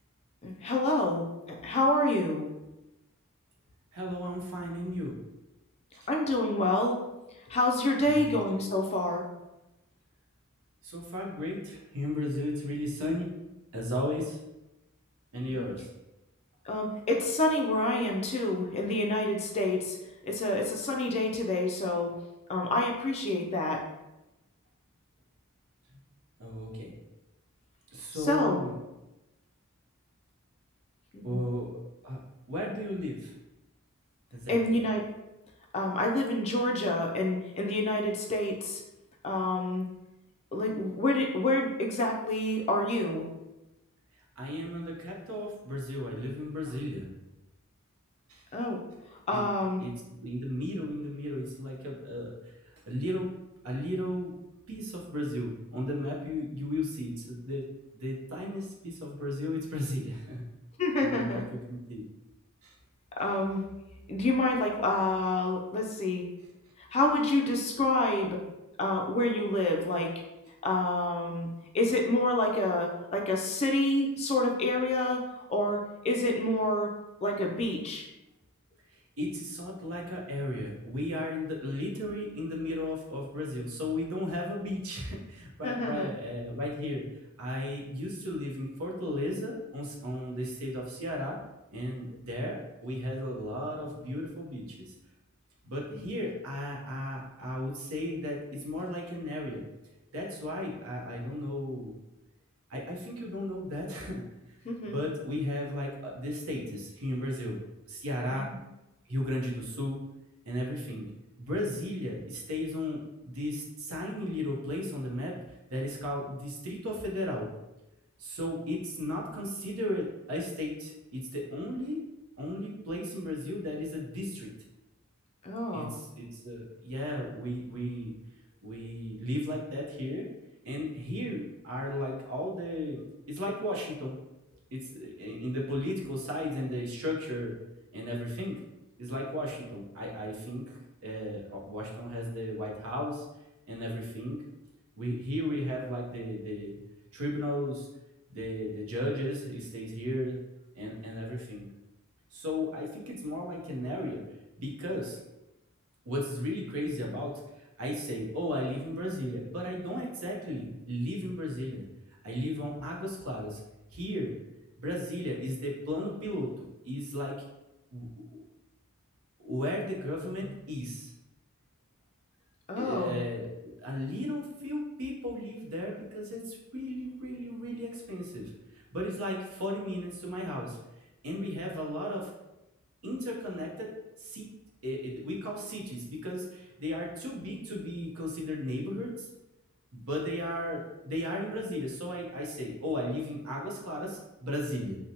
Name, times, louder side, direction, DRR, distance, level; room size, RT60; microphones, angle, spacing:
voice 1, 0.4-1.3 1.6-2.4 6.1-7.0 7.5-9.2 15.6-15.7 16.6-20.0 20.2-22.1 22.5-23.8 28.1-28.6 31.1-31.4 34.5-35.0 35.7-38.8 39.2-39.8 40.5-43.3 48.5-48.8 49.3-49.8 60.8-61.4 63.2-63.6 64.1-66.3 66.9-68.4 68.8-70.1 70.6-71.5 71.7-75.2 75.5-76.9 77.2-78.0 85.6-86.1 95.9-96.0 104.6-105.0 108.3-108.5 125.4-125.9 172.7-173.2, left 1 dB, 30° left, 1 dB, 0.3 m, -28 dB
voice 2, 3.9-5.1 8.0-8.3 10.8-13.3 13.7-14.4 15.3-15.9 26.4-26.9 27.9-28.7 31.2-32.2 32.5-33.3 34.3-34.8 44.4-47.1 48.3-48.4 49.3-49.4 49.8-49.9 50.2-52.3 52.9-53.3 53.6-54.3 54.7-57.6 57.9-60.4 61.0-62.0 62.6-62.7 79.2-87.0 87.4-91.4 91.7-94.9 95.6-99.6 100.1-102.0 102.7-104.2 104.6-107.6 107.9-108.5 109.1-110.0 110.4-111.0 111.4-115.3 115.7-117.5 118.2-122.1 122.4-124.5 125.7-128.1 128.6-130.3 130.6-134.1 134.7-137.5 137.9-138.6 139.0-143.3 143.7-144.4 145.0-146.8 147.1-147.9 148.3-150.4 150.7-151.7 152.3-154.2 154.6-155.2 156.0-161.8 162.2-163.6 163.9-164.3 164.8-166.5 166.8-167.3 167.9-168.1 168.3-168.4 169.4-171.1 172.8-180.8 181.2-182.3 183.0-183.9 184.2-184.5 184.8-189.3 189.9-195.0, left 1 dB, 85° right, -2 dB, 0.7 m, -35 dB
2.7 x 2.1 x 2.8 m, 0.97 s
head